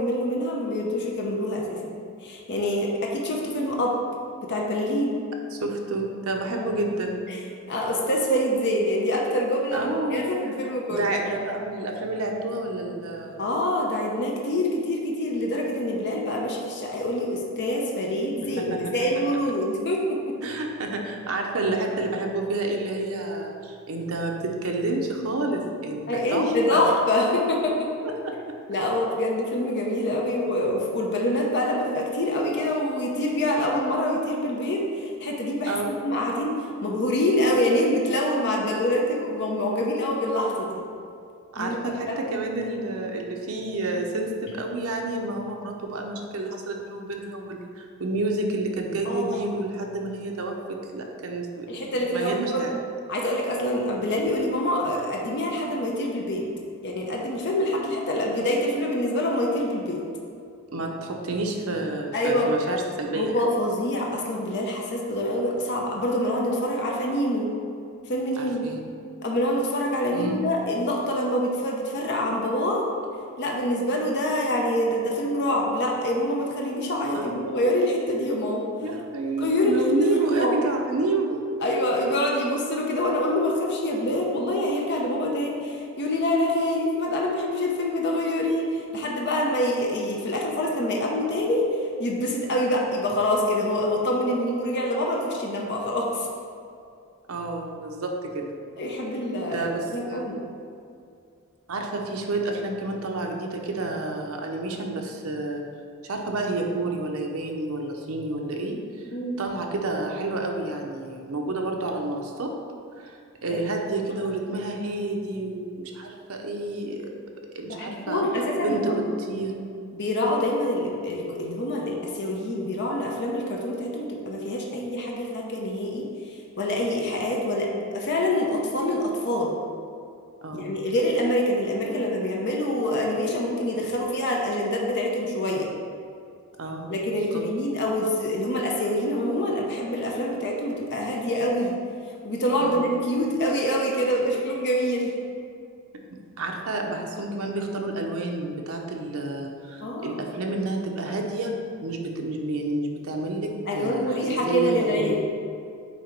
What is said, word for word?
بالكم منها ما بيرضوش يكملوها أساسًا، يعني أكيد شُفت فيلم أب بتاع البلالين؟ شُفته، ده باحبه جدًا. آه، أستاذ فريد زايد، يعني دي أكتر جملة آه. مميزة في الفيلم ده كلّه. ع ده من الأفلام اللي عِدتوها والّا ال آه، ده عِدناه كتير، كتير، كتير، لدرجة إن بلال بقى ماشي في الشقة يقول لي: "أستاذ فريد زايد، مساء الورود." عارفة الحتّة اللي باحبه فيها إيه، اللي هي أنت ما بتتكلمش خالص، أنت أ أنت تحفة. تحفة. لأ، هو بجد فيلم جميل أوي و وف والبالونات بقى لمّا تبقى كتير أوي كده ويطير بيها لأول مرّة ويطير بالبيت، الحتّة دي باحس إن آه. هُم قاعدين مبهورين أوي، عينيهم بتلوّن مع البالونات دي م معجبين أوي باللحظة دي. عارفة الحتّة كمان ال اللي فيه sensitive أوي يعني أمّا هو ومراته بقى المشاكل اللي حصلت بينه وبينها وال والmusic اللي كانت جاية دي آه. ولحد ما هي توفّت، لأ كان ف الحتّة اللي فيها مليان مشاعر. برضه عايزة أقول لِك أصلًا بلال يقول لي: "ماما آآ قدّميها لحد أمّا يطير بالبيت." يعني نقدّم الفيلم لحد الحتّة اللي بداية الفيلم بالنسبة له أمّا يطير بالبيت. ما تحطّنيش في في في أيوه، مشاعر سلبية هو يعني. فظيع، أصلًا بلال حسّاس بطريقة صعبة، برضه أمّا نقعد نتفرّج عارفة نيمو، فيلم نيمو، عارفاه. أمّا نقعد نتفرّج على نيمو إمم. ده اللقطة لمّا بتف بتفرّق عن باباه، لأ بالنسبة له ده يعني ده ده فيلم رعب، لأ يا ماما ما تخلّينيش أعيّط يا ماما، غيّري الحتّة دي يا ماما، يا حبيبي غيّري لو الحتّة دي نيمو يا ماما. ارجع نيمو. أيوه، يقعد يبُص له كده وأنا أقول له: "ما تخافش يا بلال والله هيرجع لبابا تاني." يقول لي: "لا أنا خايف، ما أنا ما باحبش الفيلم ده غيّريه." لحد بقى أمّا ي ي في الآخر خالص لمّا يقابله تاني يتبسط أوي بقى، يبقى خلاص كده هو هو اتطمن إن نيمو رجع لبابا نخش ننام بقى خلاص. آه، بالضبط كده. يحب ال لأ بس الأفلام أوي. عارفة في شوية أفلام كمان طالعة جديدة كده animation بس مش عارفة بقى هي كوري والّا ياباني والّا صيني والّا إيه، إمم. طالعة كده حلوة أوي يعني موجودة برضه على المنصات، آآ هادية كده ورتمها هادي ومش عارفة إيه، مش عارفة باحسّهم أساسًا بنت بتطير. بيراعوا دايمًا ال ال اللي هُم الآسيويين، بيراعوا إن أفلام الكرتون بتاعتهم تبقى ما فيهاش أي حاجة خارجة نهائي ولا أي إيحاءات ولا بيبقى فعلًا الأطفال للأطفال. آه. يعني غير الأمريكان، الأمريكان لمّا بيعملوا animation ممكن يدخّلوا فيها الأجندات بتاعتهم شوية. آه، لكن بالضبط. الكوريين أو الص اللي هُم الآسيويين عمومًا أنا باحب الأفلام بتاعتهم بتبقى هادية أوي، وبيطلّعوا البنات إمم. cute أوي، أوي كده بيبقى شكلهم جميل. عارفة باحسّهم كمان بيختاروا الألوان بتاعة ال آه. الأفلام إنها تبقى هادية ومش بت مش ب يعني مش بتعمل لِك ألوان مُريحة كده حساسية أو للعين.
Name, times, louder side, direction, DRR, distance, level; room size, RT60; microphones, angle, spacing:
voice 1, 0.0-4.0 4.4-5.2 6.5-6.7 7.3-7.4 7.7-11.1 13.4-20.5 26.1-27.9 28.7-40.8 41.6-41.8 42.1-42.2 49.0-49.6 51.7-52.7 53.1-56.4 56.8-60.0 62.1-62.5 63.1-67.5 68.1-68.7 69.2-72.8 73.4-78.7 79.4-80.5 81.6-91.7 92.0-96.3 98.8-100.4 109.1-109.4 113.5-113.6 117.6-118.9 119.9-129.5 130.5-135.7 136.9-141.8 142.2-145.1 149.8-150.3 153.7-155.5, left 1 dB, 50° left, -1 dB, 0.7 m, -26 dB
voice 2, 5.5-7.3 9.7-10.3 10.9-13.5 18.6-18.9 20.4-26.4 26.7-26.8 28.0-28.5 35.7-35.9 41.5-52.7 60.7-63.4 68.4-68.8 70.1-70.4 77.1-77.6 78.8-81.4 97.3-98.5 99.5-100.5 101.7-105.6 106.0-108.8 109.4-112.5 113.4-117.1 117.5-118.2 118.6-119.7 130.4-130.8 136.6-136.9 137.3-137.4 142.6-142.8 146.4-151.5 151.8-155.1, right 2 dB, 70° right, 2 dB, 0.7 m, -29 dB
8.3 x 2.8 x 4.5 m, 2.4 s
head